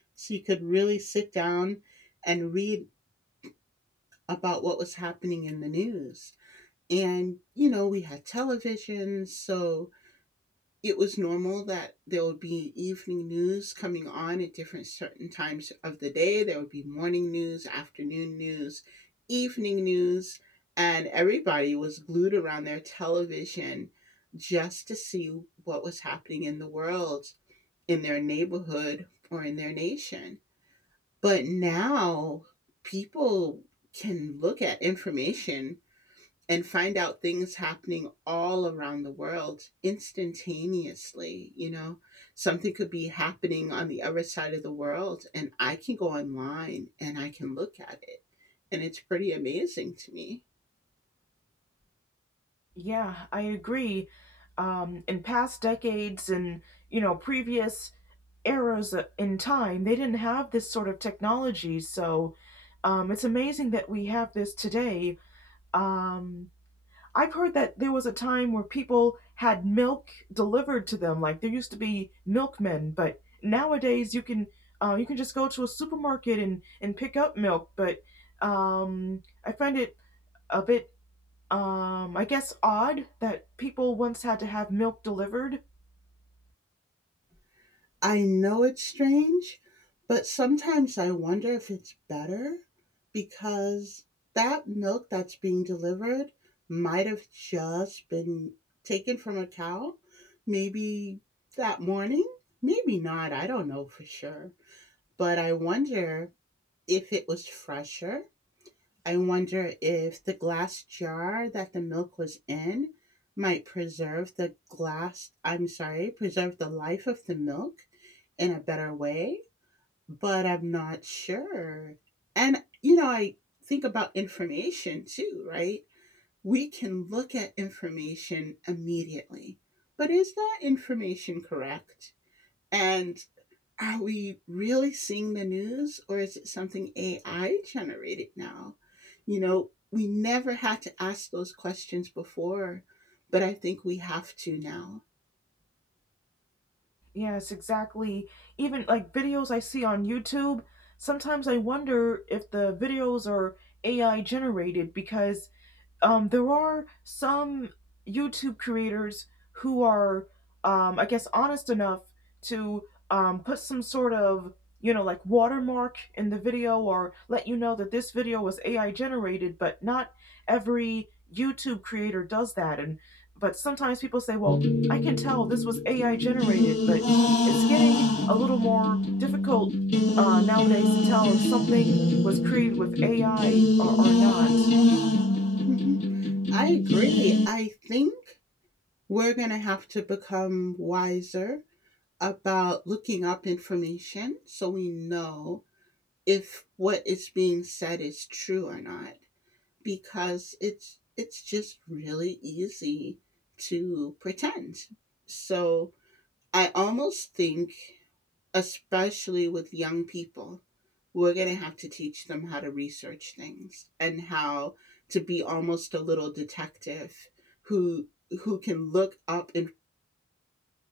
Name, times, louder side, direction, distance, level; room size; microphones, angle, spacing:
voice 1, 0.2-1.8 2.2-2.8 4.3-9.9 10.8-20.4 20.8-23.9 24.3-27.3 27.9-30.4 31.2-32.4 32.8-33.6 33.9-35.8 36.5-48.2 48.7-50.4 88.0-89.6 90.1-91.8 92.1-92.6 93.1-94.0 94.3-96.3 96.7-98.5 98.8-99.9 100.5-101.2 101.6-102.4 102.6-104.8 105.2-106.3 106.9-108.3 109.0-112.9 113.4-117.7 118.0-119.4 120.2-121.9 122.3-123.3 123.7-125.8 126.4-129.6 130.0-132.1 132.7-133.2 133.8-138.7 139.0-139.7 139.9-142.8 143.3-145.0 185.7-188.2 189.1-191.6 192.2-195.6 196.3-199.1 199.8-203.2 203.6-204.9 205.3-205.9 206.5-207.9 208.5-210.6 211.1-214.7 215.1-217.3 217.7-218.1 218.3-219.7, left 1 dB, 15° right, 1.3 m, -30 dB
voice 2, 52.8-54.0 54.6-56.6 56.9-57.9 58.4-65.1 65.7-66.5 67.1-73.1 73.4-74.5 74.8-78.0 78.4-79.9 80.5-80.8 81.5-85.6 147.1-150.6 151.0-153.5 153.8-155.4 156.0-157.7 158.1-159.2 159.5-160.2 160.6-162.0 162.4-162.8 163.1-164.5 164.8-171.0 171.3-174.6 174.9-177.0 177.4-179.7 180.2-184.7, equal, 10° left, 1.3 m, -28 dB
sound 1, 174.5-187.5, left 2 dB, 35° left, 0.7 m, -23 dB
3.1 x 2.6 x 3.3 m
head